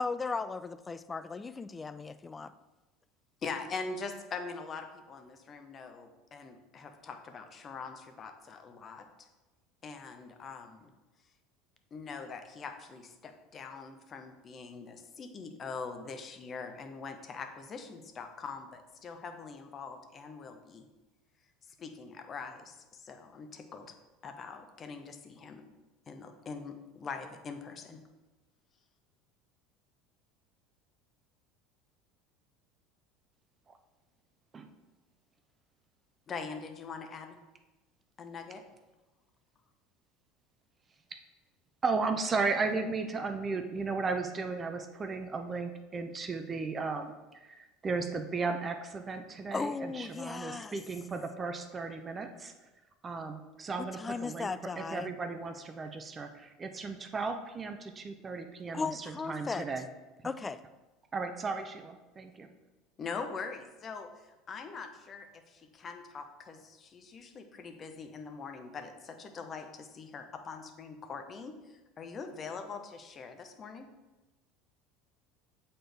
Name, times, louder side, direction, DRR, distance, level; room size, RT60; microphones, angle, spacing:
voice 1, 0.0-2.5 49.5-50.8 53.8-55.1 58.7-59.7 60.2-60.6, left 4 dB, 20° left, 14 dB, 0.3 m, -36 dB
voice 2, 3.4-9.0 9.8-10.9 11.9-20.8 21.7-24.0 24.2-25.6 26.1-28.0 36.3-37.4 38.2-38.6 63.0-64.1 64.5-73.9, left 5 dB, 35° left, 6 dB, 0.8 m, -43 dB
voice 3, 41.8-52.5 53.0-54.5 54.8-59.9 61.1-62.5, right 4 dB, 30° right, 6 dB, 0.6 m, -35 dB
7.6 x 4.3 x 3.4 m, 1.1 s
hypercardioid pair, 80°, 0 cm